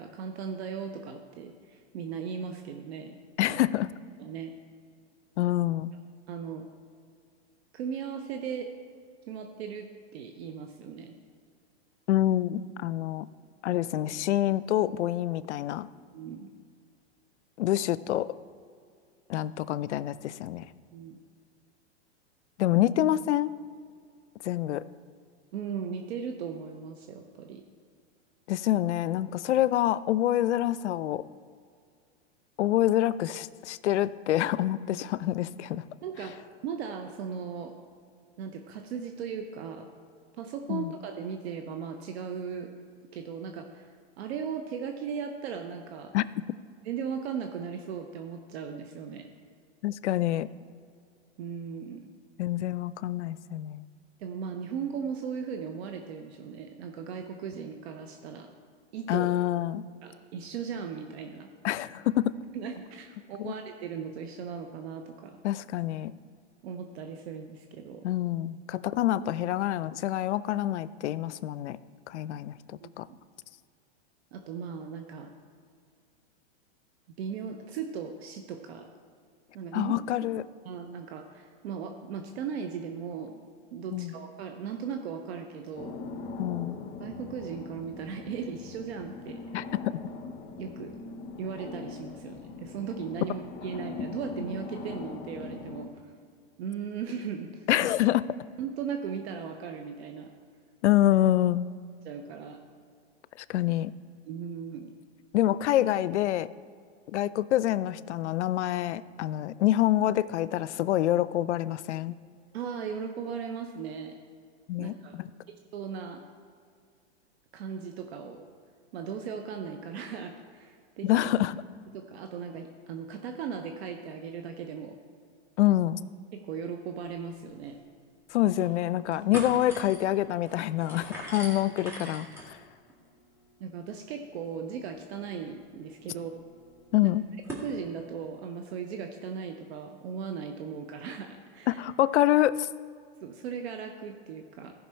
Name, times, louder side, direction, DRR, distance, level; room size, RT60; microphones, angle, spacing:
voice 1, 0.0-3.1 3.5-3.6 4.2-4.5 6.3-6.7 7.7-8.7 9.3-11.1 16.1-16.5 20.9-21.2 22.7-22.8 25.5-27.6 36.0-36.3 36.6-37.7 38.4-39.9 40.4-42.7 43.1-46.1 46.8-49.3 51.4-52.0 54.2-58.5 58.9-59.3 60.0-61.5 62.5-65.4 66.6-68.0 72.8-72.9 74.3-75.3 77.2-78.9 79.5-80.0 80.6-83.4 83.7-85.9 87.0-89.7 90.6-90.9 91.4-96.1 96.6-97.7 98.6-100.3 102.0-102.6 104.3-104.9 112.5-114.1 114.8-115.1 115.7-116.2 117.5-118.4 118.9-121.1 121.9-125.0 126.3-127.7 133.6-136.3 137.0-137.1 137.6-141.8 143.2-144.7, right 7 dB, 65° right, 5 dB, 0.9 m, -37 dB
voice 2, 3.4-3.9 5.4-5.9 12.1-13.3 13.6-15.9 17.6-18.3 19.3-20.7 22.6-23.5 24.4-24.8 28.5-31.2 32.6-35.8 40.7-40.9 46.1-46.3 49.8-50.5 52.4-53.8 59.1-59.8 61.6-62.4 63.4-63.5 65.4-66.1 68.0-71.8 72.1-72.5 73.0-73.1 79.7-80.5 83.9-84.1 86.4-86.8 89.5-89.6 97.7-98.3 100.8-101.7 103.5-103.9 105.3-106.5 107.1-112.1 114.7-115.3 121.0-121.6 125.6-126.0 128.3-132.6 136.9-137.3 141.7-142.7, left 13 dB, 90° left, 17 dB, 0.5 m, -26 dB
sound 1, 85.8-95.9, left 4 dB, 40° left, 1.0 m, -41 dB
sound 2, 127.7-127.8 128.3-128.7 129.0-137.7, equal, 5° right, 2.2 m, -45 dB
15.0 x 5.8 x 4.4 m, 2.2 s
hypercardioid pair, 135°, 34 cm